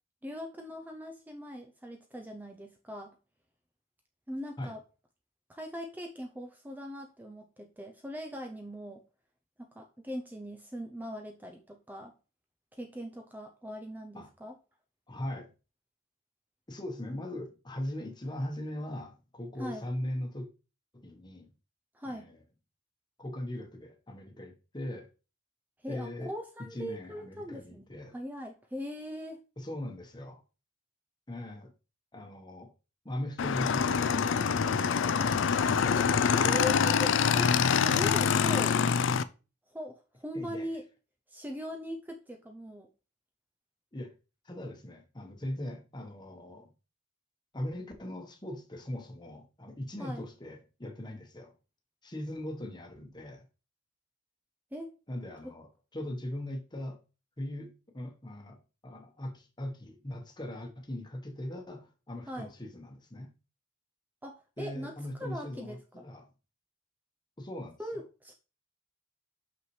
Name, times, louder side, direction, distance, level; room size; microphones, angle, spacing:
voice 1, 0.2-3.1 4.3-4.8 5.5-9.0 9.6-12.1 12.7-14.6 19.6-19.9 21.9-22.3 25.8-29.4 35.2-35.3 36.0-38.8 39.7-40.8 41.3-42.9 50.0-50.2 54.7-55.0 62.3-62.5 64.2-65.8 67.8-68.3, equal, 10° right, 0.5 m, -40 dB
voice 2, 15.1-15.5 16.7-20.5 20.9-21.5 22.0-22.4 23.2-25.1 25.9-26.3 26.6-28.2 29.6-30.4 31.3-31.7 32.1-32.7 33.0-34.2 40.3-40.7 43.9-44.1 44.4-46.7 47.5-51.5 52.0-53.4 55.1-57.0 57.4-63.3 64.6-66.3 67.4-68.0, left 1 dB, 25° left, 1.1 m, -40 dB
Motorcycle / Engine, 33.4-39.2, left 6 dB, 70° left, 0.4 m, -25 dB
5.7 x 5.6 x 3.2 m
head